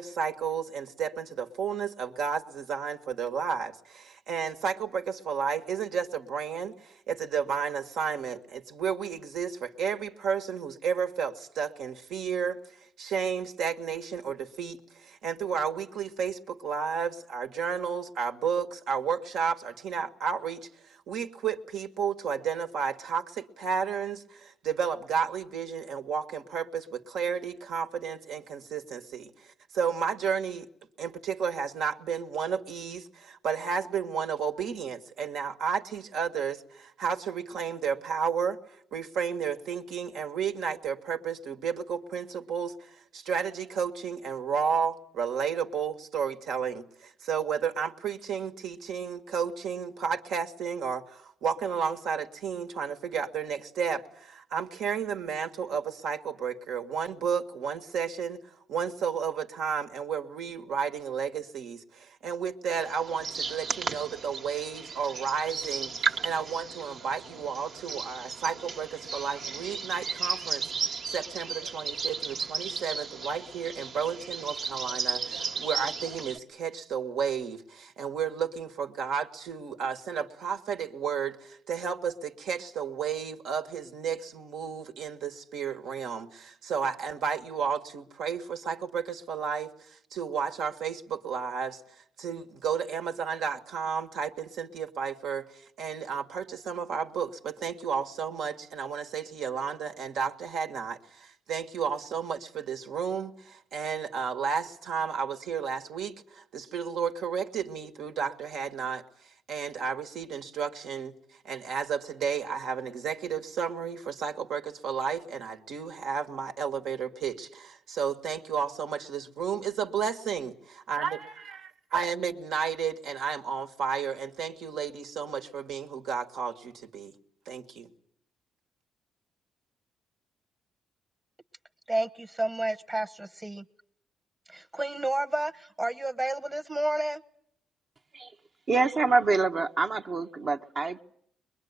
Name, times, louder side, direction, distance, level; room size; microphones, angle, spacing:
voice 1, 0.0-12.6 13.0-20.7 21.1-30.7 31.0-38.6 38.9-58.4 58.7-70.7 71.1-91.8 92.2-109.0 109.5-111.1 111.4-121.6 121.9-127.1 127.5-127.9, right 6 dB, 80° right, 1.8 m, -32 dB
sound 1, 62.7-76.4, right 5 dB, 60° right, 1.7 m, -35 dB
voice 2, 131.9-133.6 134.5-137.2, right 1 dB, 20° right, 1.1 m, -30 dB
voice 3, 138.7-141.0, right 3 dB, 45° right, 1.0 m, -26 dB
23.0 x 22.5 x 9.6 m
cardioid pair, 90°, 0 cm